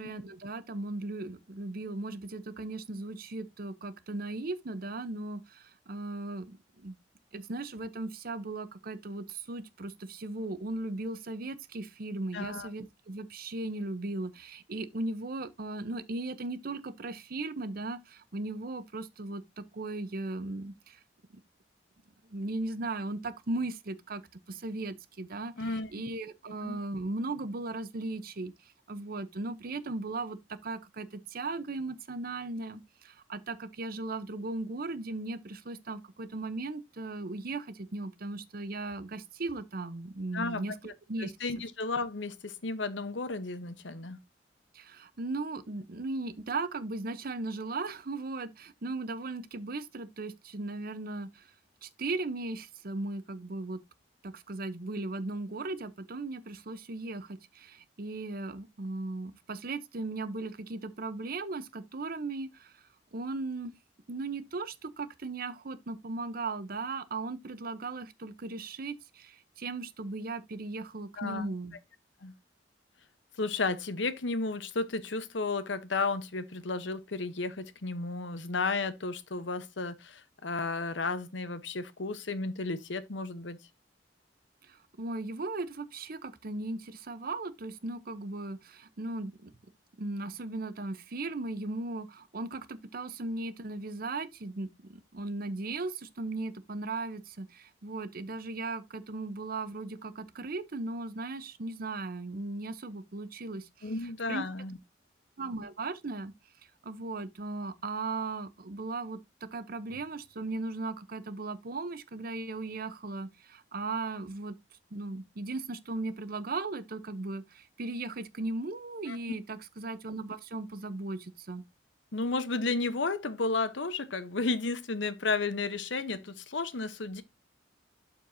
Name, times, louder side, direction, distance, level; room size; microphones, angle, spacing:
voice 1, 0.0-6.6 6.8-7.0 7.3-21.0 22.3-24.2 24.5-41.3 44.7-51.5 51.8-53.8 54.2-62.7 63.1-63.7 64.1-71.7 84.7-89.5 90.0-104.4 105.4-106.3 106.8-114.6 114.9-121.6, right 2 dB, 55° right, 0.8 m, -37 dB
voice 2, 12.3-12.7 25.6-25.9 26.6-26.8 40.3-40.6 41.2-44.2 71.2-71.4 72.2-72.3 73.4-83.6 103.8-104.8 119.1-119.2 122.1-127.2, left 3 dB, 85° left, 1.0 m, -33 dB
12.0 x 4.5 x 2.7 m
head